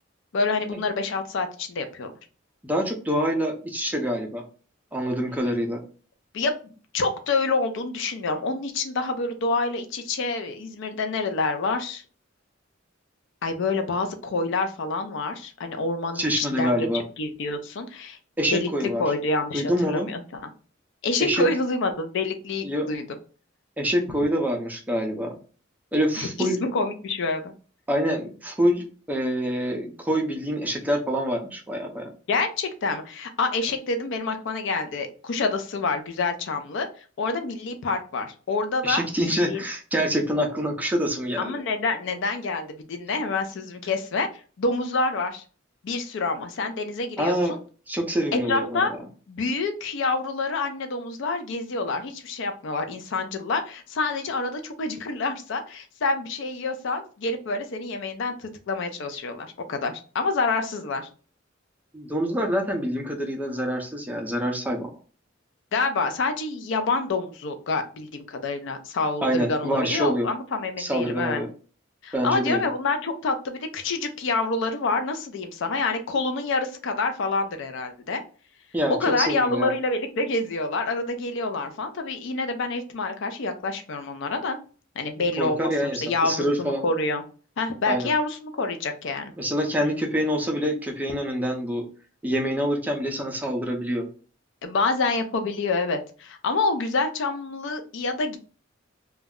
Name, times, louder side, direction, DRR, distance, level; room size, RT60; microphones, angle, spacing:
voice 1, 0.3-2.1 6.3-12.0 13.4-16.8 17.2-18.2 18.5-18.7 19.0-20.5 21.0-23.1 26.2-27.5 32.3-36.9 37.2-39.6 41.4-44.3 44.6-45.4 45.8-47.6 48.3-48.9 49.3-61.1 65.7-71.4 72.0-78.2 79.0-84.6 85.0-85.7 86.0-87.2 87.6-89.3 94.6-98.4, left 3 dB, 65° left, 7 dB, 0.4 m, -27 dB
voice 2, 2.6-4.4 4.9-5.8 16.2-17.0 18.4-19.0 19.5-20.1 21.2-21.4 22.6-22.9 23.8-25.3 25.9-26.6 27.9-32.1 38.8-41.4 47.2-47.5 47.9-48.9 61.9-64.9 69.2-70.3 70.8-71.5 72.1-72.7 78.7-79.7 85.4-86.8 87.8-88.1 89.4-91.8 92.2-94.0, equal, 10° right, 2 dB, 0.4 m, -26 dB
2.2 x 2.0 x 3.5 m, 0.38 s
head